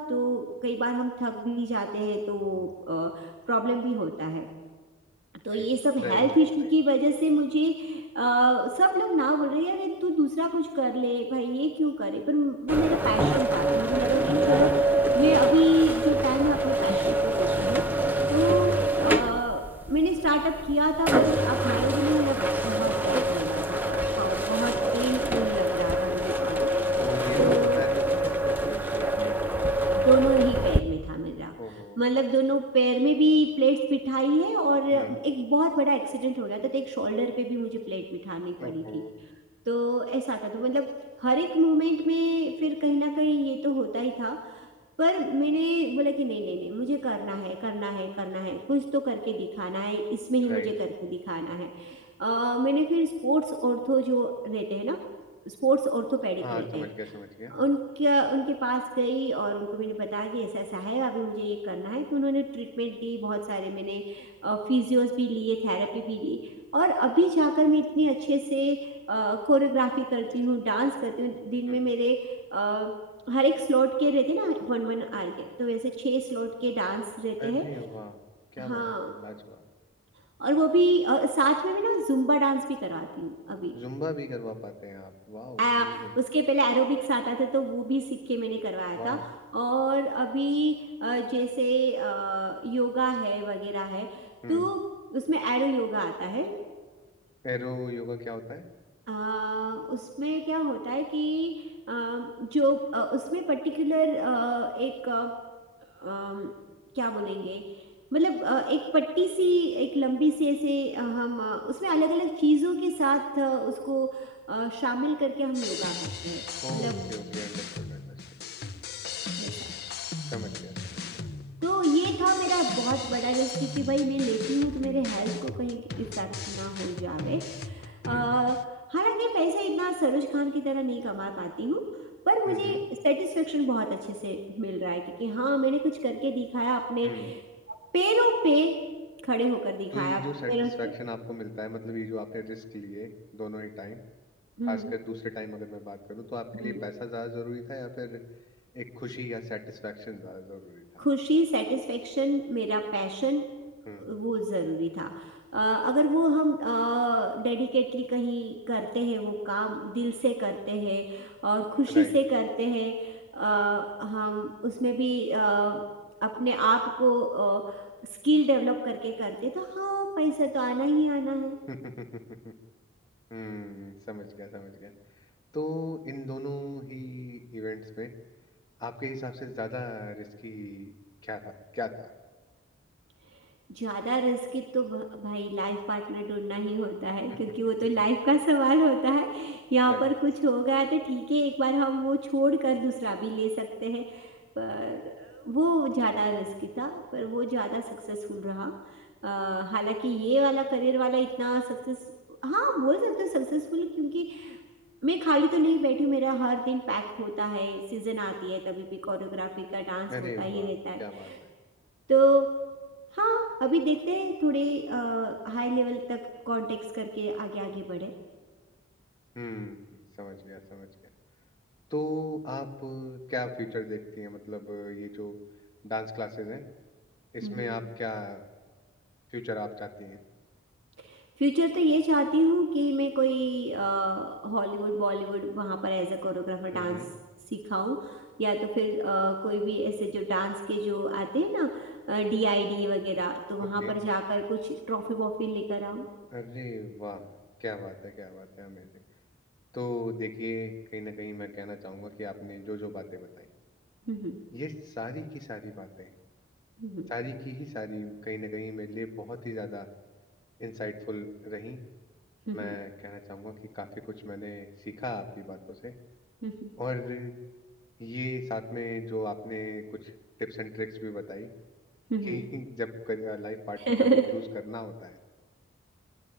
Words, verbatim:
तो कई बार हम थक भी जाते हैं तो अ, प्रॉब्लम भी होता है। तो ये सब हेल्थ राइट, इशू की वजह से मुझे अ, सब लोग ना बोल रहे हैं अरे तू दूसरा कुछ कर ले भाई ये क्यों करे, पर वो मेरा पैशन था तो मुझे लगा कि चलो मैं अभी जो टाइम है अपने पैशन पे दूंगी। तो अ, मैंने स्टार्टअप किया था, मतलब आप मानोगे नहीं, मेरा बहुत एक लगा था और बहुत पेनफुल लग रहा था मुझे प्रोडक्ट। ओह! तो बताया कुछ? दोनों ही पैर में था मेरा, ओह! मतलब दोनों पैर में भी प्लेट्स बिठाई है और हुँ, एक बहुत बड़ा एक्सीडेंट हो गया था तो एक शोल्डर पे भी मुझे प्लेट बिठानी पड़ी ओहो! थी। तो ऐसा था, तो मतलब हर एक मोमेंट में फिर कहीं न कहीं ये तो होता ही था। पर मैंने बोला कि नहीं, नहीं, नहीं मुझे करना है, करना है, करना है, कुछ तो करके दिखाना है, इसमें ही मुझे राइट, करके दिखाना है। अ, मैंने फिर स्पोर्ट्स ऑर्थो जो रहते हैं ना, स्पोर्ट्स ऑर्थोपेडिक हाँ, रहते समझ गया, समझ गया। हैं, उनके उनके पास गई और उनको मैंने बताया कि ऐसा-ऐसा है, अभी मुझे ये करना है। तो उन्होंने ट्रीटमेंट दी, बहुत सारे मैंने अ, फिजियोज़ भी लिए, थेरेपी भी ली और अभी जाकर मैं इतनी अच्छे से अ, कोरियोग्राफ़ी करती हूँ, डांस करती हूँ। दिन में मेरे अ, हर एक स्लॉट के रहते हैं ना वन वन आवर के, तो वैसे छह स्लॉट के डांस रहते हैं। अरे वाह! क्या बात है, हाँ, लाजवाब। और वो भी अ, साथ में मैं ना ज़ुम्बा डांस भी करवाती हूँ अभी। ज़ुम्बा भी करवा पाते हैं आप, वॉव! अ, अमेज़िंग, उसके पहले एरोबिक्स आता था तो वो भी सीख के मैंने करवाया था। वॉव! और अभी अ, जैसे अ, योगा है वगैरह है तो हुँ, उसमें एरो योगा आता है। एरो योगा क्या होता है? अ, उसमें क्या होता है कि अ, जो अ, उसमें पर्टिकुलर अ, एक अ, अम, क्या बोलेंगे, मतलब अ, एक पट्टी सी, एक लंबी सी ऐसे अ, हम अ, उसमें अलग-अलग चीज़ों के साथ अ, उसको अ, शामिल करके हम योगा करते हैं। ओके, मतलब ओके, अंडरस्टूड, अंडरस्टूड। वैसा। समझ गया, समझ गया। तो ये था मेरा बहुत बड़ा रिस्क कि भाई मैं लेती हूँ तो मेरे हेल्थ को कहीं इफ़ेक्ट ना हो जावे। अ, हुँ, हालाँकि पैसा इतना सरोज खान की तरह नहीं कमा पाती हूँ, पर हुँ, हुँ, मुझे सैटिस्फैक्शन बहुत अच्छे से मिल रहा है क्योंकि हाँ, मैंने कुछ करके दिखाया, अपने हुँ। पैरों पे खड़े होकर तो ये दिखाया, जो पैरों से। सैटिस्फैक्शन आपको मिलता है मतलब ये जो आपने रिस्क लिए दोनों ही टाइम, हुँ, खासकर दूसरे टाइम अगर मैं बात करूँ तो आपके लिए हुँ। पैसा ज़्यादा ज़रूरी था या फिर एक खुशी या सैटिस्फैक्शन ज़्यादा ज़रूरी था? खुशी, सैटिस्फैक्शन, मेरा पैशन हुँ, वो ज़रूरी था। अ, अगर वो हम अ, डेडिकेटली कहीं करते हैं, वो काम दिल से करते हैं और खुशी से राइट, करते हैं, अ, हम उसमें भी अ, अपने आप को अ, स्किल डेवलप करके करते हैं, तो हाँ, पैसा तो आना ही आना है। हुँ, समझ गया, समझ गया। तो इन दोनों ही इवेंट्स में आपके हिसाब से ज़्यादा रिस्की क्या था क्या था? ज़्यादा रिस्की तो भ भाई लाइफ़ पार्टनर ढूँढना ही होता है क्योंकि वो तो लाइफ़ का सवाल होता है। यहाँ राइट, पर कुछ हो गया तो ठीक है, एक बार हम वो छोड़कर दूसरा भी ले सकते हैं, पर वो ज़्यादा रिस्की था, पर वो ज़्यादा सक्सेसफुल रहा। अ, हालाँकि ये वाला करियर वाला इतना सक्सेस, हाँ, बोल सकते हो सक्सेसफुल, क्योंकि मैं खाली तो नहीं बैठी हूँ, मेरा हर दिन पैक होता है, सीज़न आती है तभी भी कोरियोग्राफ़ी का डांस अरे होता ही वाह! रहता है। क्या बात है। तो हाँ, अभी देखते हैं थोड़े अ, हाई लेवल तक कॉन्टेक्ट्स करके आगे-आगे बढ़े। हुँ, समझ गया, समझ गया। तो आप क्या फ्यूचर देखती हैं? मतलब ये जो डांस क्लासेस हैं, हुँ, इसमें आप हुँ। क्या फ्यूचर आप चाहती हैं? फ्यूचर तो ये चाहती हूँ कि मैं कोई अ, हॉलीवुड, बॉलीवुड वहाँ पर as a choreographer hmm, dance हुँ। सिखाऊँ, या तो फिर अ, कोई भी ऐसे जो डांस के जो आते हैं ना अ, डी आई डी वगैरह, तो वहाँ ओके। पर जाकर कुछ ट्रॉफ़ी-वॉफ़ी लेकर आऊँ। अरे वाह! क्या बात है, क्या बात है, अमेज़िंग। तो देखिए, कहीं न कहीं मैं कहना चाहूँगा कि आपने जो-जो बातें बताई, हुँ, हुँ। ये सारी की सारी बातें, हुँ, हुँ। सारी की ही सारी कहीं न कहीं मेरे लिए बहुत ही ज़्यादा इंसाइटफुल रहीं। हुँ, हुँ। मैं कहना चाहूँगा कि काफ़ी कुछ मैंने सीखा आपकी बातों से हुँ, हुँ। और ये साथ में जो आपने कुछ टिप्स एंड ट्रिक्स भी बताई हुँ, कि हुँ। जब क लाइफ़ पार्टनर आपको चूज़ करना होता है,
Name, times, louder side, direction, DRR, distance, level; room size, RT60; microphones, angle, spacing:
voice 1, 0.0-4.5 5.4-17.8 18.3-27.0 27.4-27.8 30.0-39.0 39.7-40.9 41.2-44.7 45.0-55.0 55.5-56.9 57.5-72.9 73.3-77.7 78.6-79.1 80.4-83.8 85.6-89.2 89.5-94.8 95.1-96.5 99.1-105.3 106.0-106.5 106.9-116.9 119.4-119.5 121.6-131.8 132.3-132.8 133.0-137.4 137.9-138.8 139.2-140.2 140.5-140.7 144.6-144.9 146.6-146.8 151.0-153.4 154.0-165.8 166.2-167.9 168.2-171.6 183.7-202.0 202.4-204.6 205.0-211.4 212.1-212.5 213.1-216.2 216.5-218.1 227.4-227.7 231.0-237.0 237.5-246.1 254.1-254.4 256.8-257.1 262.5-262.8 266.4-266.7 272.1-272.4 273.9-274.3, right 2 dB, 60° right, 4 dB, 2.0 m, -27 dB
voice 2, 6.0-6.7 27.0-29.5 31.6-32.0 34.9-35.1 38.6-39.1 50.4-50.7 56.4-57.5 71.7-71.8 77.4-78.2 78.5-79.6 83.7-86.1 89.0-89.2 94.4-94.7 97.4-98.6 116.6-118.2 120.2-121.3 128.0-128.3 132.5-132.8 137.0-137.3 139.9-144.0 144.6-148.2 148.7-151.0 153.9-154.1 161.9-162.1 171.7-172.1 172.4-172.5 173.3-175.3 175.5-178.1 178.8-180.9 181.2-182.1 187.3-187.4 189.9-190.0 210.1-210.7 211.0-211.5 219.4-220.9 221.9-225.4 225.8-226.6 227.3-228.4 229.3-230.2 236.7-237.1 243.6-243.9 246.3-247.3 247.6-248.9 249.7-253.5 254.5-256.1 257.1-259.9 260.6-261.8 262.5-265.9 266.8-267.3 268.0-270.1 270.4-271.5 272.2-275.2, left 1 dB, 20° left, 3 dB, 2.0 m, -37 dB
sound 1, 12.7-30.8, right 1 dB, 10° right, 0.9 m, -26 dB
sound 2, 115.5-128.6, left 5 dB, 50° left, 1.2 m, -37 dB
23.0 x 22.5 x 9.0 m, 1.4 s
head